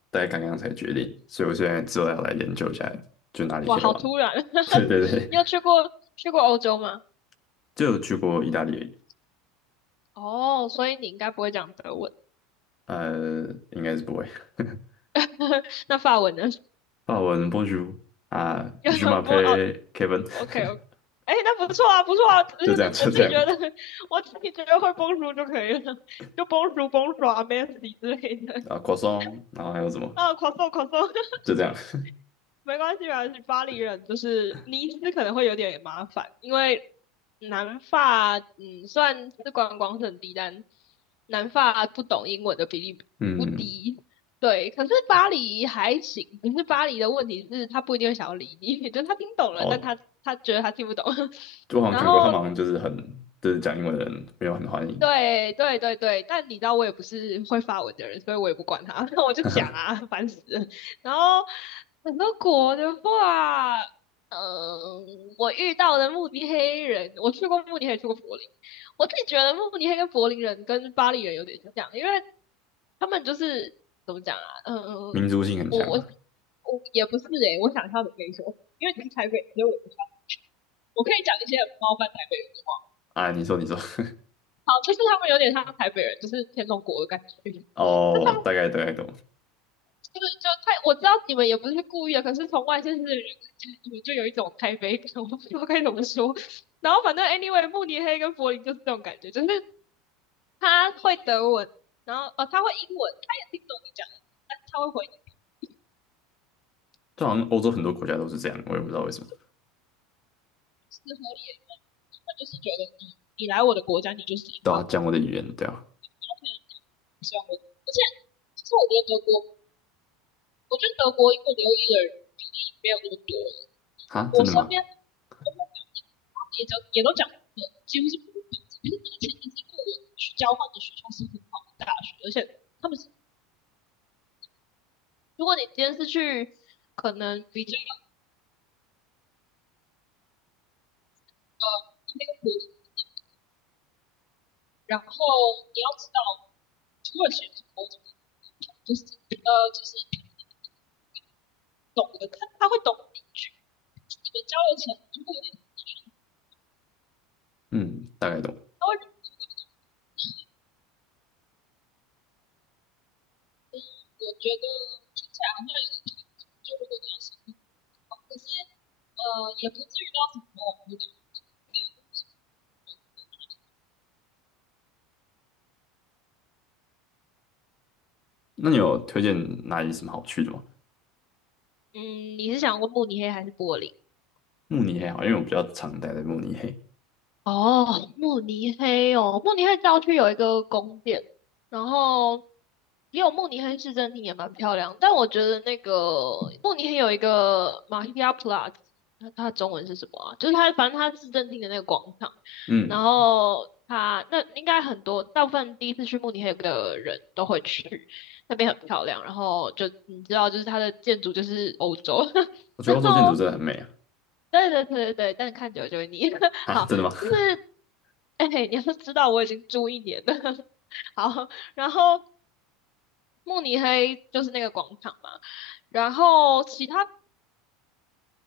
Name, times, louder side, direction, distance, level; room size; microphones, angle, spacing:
voice 1, 0.1-3.0 3.3-3.9 4.7-5.2 7.8-8.9 12.9-14.8 17.1-18.0 18.3-20.7 22.7-23.4 26.2-26.3 28.6-30.2 31.5-32.1 34.5-34.6 43.2-43.7 49.6-49.8 51.7-55.0 59.4-59.7 75.1-76.0 83.2-84.1 87.8-89.2 107.2-109.3 114.6-115.8 124.1-124.7 157.7-158.6 178.6-180.6 184.7-186.8 196.4-196.5 202.7-203.0 212.8-213.9 216.7-217.4, left 6 dB, 30° left, 1.5 m, -26 dB
voice 2, 3.7-5.9 6.2-7.0 10.2-12.1 15.1-16.6 18.8-19.6 20.3-20.8 21.3-26.2 26.5-28.6 29.2-29.3 30.2-31.4 32.7-36.8 37.4-40.6 41.3-43.0 43.4-44.0 44.4-50.0 50.2-51.5 51.9-52.4 55.0-63.9 64.3-72.2 73.0-73.7 74.1-75.2 75.7-76.0 76.7-78.5 78.8-79.8 81.0-82.8 84.7-87.2 87.4-88.0 88.2-88.4 90.1-99.6 100.6-101.7 102.1-104.2 104.7-105.1 111.1-111.6 112.4-113.1 113.4-114.8 116.2-116.6 117.2-117.6 117.9-118.1 118.6-119.4 120.8-122.1 122.4-123.6 124.3-124.8 125.6-125.8 126.4-127.3 127.6-128.2 128.8-131.3 131.9-132.5 132.8-133.0 135.4-136.5 137.0-138.0 141.6-141.8 142.1-142.7 144.9-146.4 147.0-147.5 147.8-147.9 148.9-149.0 149.4-150.0 152.0-152.1 152.6-152.9 153.3-153.5 154.5-155.4 155.9-156.0 158.8-159.0 160.2-160.4 163.7-166.1 166.6-167.3 168.3-168.6 169.2-170.3 170.6-171.0 171.7-172.2 181.9-183.9 187.5-191.2 191.7-192.4 193.1-198.7 199.2-212.5 212.9-213.3 214.5-217.6 218.4-220.6 220.9-222.2 223.5-227.0, left 13 dB, 60° left, 0.7 m, -25 dB
20.5 x 11.0 x 4.2 m
supercardioid pair, 140°, 0 cm